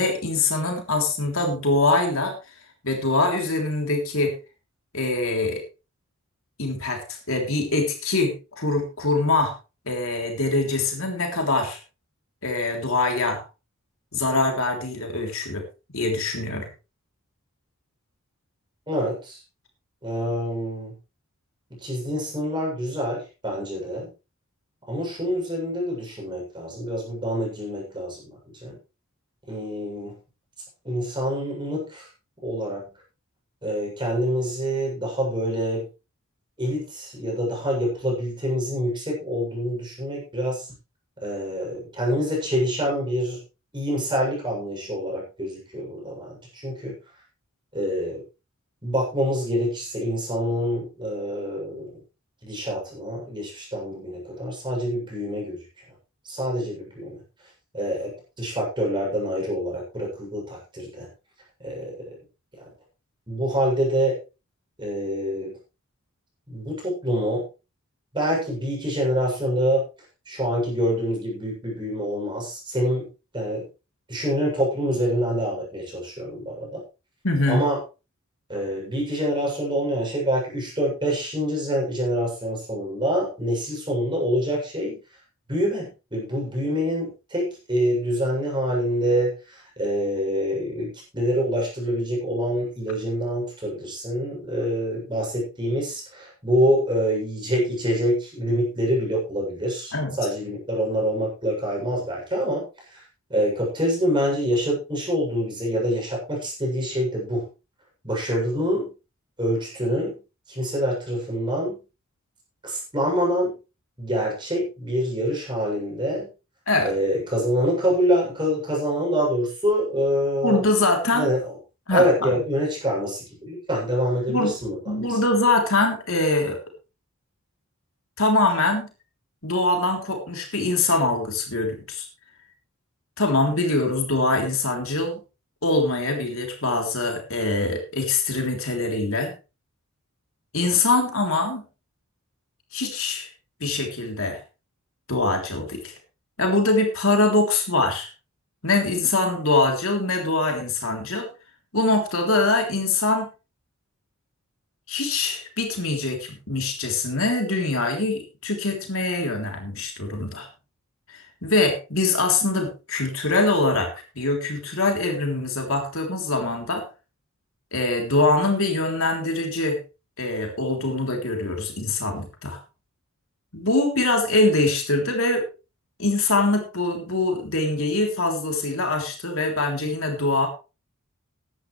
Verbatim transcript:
Ve insanın aslında doğayla ve doğa üzerindeki, eee, impact, eee, bir etki kur kurma, eee, derecesinin ne kadar, eee, doğaya zarar verdiğiyle ölçülü diye düşünüyorum. Evet. Emm, çizdiğin sınırlar güzel bence de ama şunun üzerinde de düşünmek lazım. Biraz buradan da girmek lazım bence. İii, insanlık olarak, eee, kendimizi daha böyle elit ya da daha yapılabilitemizin yüksek olduğunu düşünmek biraz, eee, kendimizle çelişen bir iyimserlik anlayışı olarak gözüküyor burada bence. Çünkü, eee, bakmamız gerekirse insanlığın, eee, gidişatına geçmişten bugüne kadar sadece bir büyüme gözüküyor. Sadece bir büyüme. Eee, dış faktörlerden ayrı olarak bırakıldığı takdirde. Eee, yani bu halde de, eee bu toplumu belki bir iki jenerasyonda şu anki gördüğümüz gibi büyük bir büyüme olmaz. Senin, eee, düşündüğün toplum üzerinden devam etmeye çalışıyorum bu arada. Hı hı. Ama, eee, bir iki jenerasyonda olmayan şey belki üç dört beşinci zen jenerasyon sonunda, nesil sonunda olacak şey büyüme ve bu büyümenin tek, eee, düzenli hâlinde, eee, kitlelere ulaştırılabilecek olan ilacından tutabilirsin, eee, bahsettiğimiz bu, eee, yiyecek, içecek limitleri bile olabilir. Evet. Sadece limitler onlar olmakla kalmaz belki ama, eee, kapitalizmin bence yaşatmış olduğu bize ya da yaşatmak istediği şey de bu. Başarının ölçütünün kimseler tarafından kısıtlanmadan gerçek bir yarış hâlinde, Evet. eee, kazananın kabullen ka kazananın daha doğrusu, Burada eee, zaten hani Heh, evet, evet, öne çıkarması gibi. Lütfen devam Bur edebilirsin buradan mesela. burada zaten, eee tamamen doğadan kopmuş bir insan algısı görüyoruz. Tamam, biliyoruz doğa insancıl olmayabilir bazı, eee, ekstremiteleriyle. İnsan ama hiçbir şekilde doğacıl değil. Ya, burada bir paradoks var. Ne insan doğacıl ne doğa insancıl. Bu noktada da insan hiç bitmeyecekmişçesine dünyayı tüketmeye yönelmiş durumda. Ve biz aslında kültürel olarak, biyokültürel evrimimize baktığımız zaman da, eee, doğanın bir yönlendirici, eee, olduğunu da görüyoruz insanlıkta. Bu biraz el değiştirdi ve insanlık bu bu dengeyi fazlasıyla aştı ve bence yine doğa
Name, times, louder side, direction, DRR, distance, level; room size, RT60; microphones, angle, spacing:
voice 1, 0.0-2.3 2.8-4.3 4.9-5.6 6.6-9.5 9.8-11.8 12.4-13.4 14.1-15.6 15.9-16.7 77.2-77.6 99.9-100.1 116.7-116.9 120.4-121.3 121.9-122.3 124.3-124.6 124.9-126.6 128.2-128.9 129.4-132.1 133.2-135.2 135.6-139.3 140.5-141.6 142.7-143.3 143.6-144.4 145.1-145.9 146.4-148.1 148.6-151.3 151.7-153.3 154.9-160.5 161.1-166.8 167.7-169.8 170.2-172.6 173.5-175.4 176.0-180.5, left 2 dB, 65° left, 2 dB, 3.5 m, -23 dB
voice 2, 18.9-19.4 20.0-21.0 21.7-24.1 24.9-28.8 29.5-30.2 30.8-32.1 32.4-32.9 33.6-35.9 36.6-40.7 41.2-43.4 43.7-47.0 47.7-48.2 48.8-52.0 52.4-55.6 56.2-57.2 57.7-61.1 61.6-61.9 63.3-64.2 64.8-65.6 66.5-67.4 68.1-69.9 70.3-73.7 74.1-76.8 77.5-77.8 78.5-85.0 85.5-103.0 103.3-107.5 108.0-108.9 109.4-110.2 110.5-111.8 112.6-113.6 114.0-116.3 116.8-120.6 121.1-121.5 121.9-125.2, equal, 20° right, -2 dB, 7.4 m, -26 dB
16.5 x 11.0 x 3.3 m, 0.30 s
head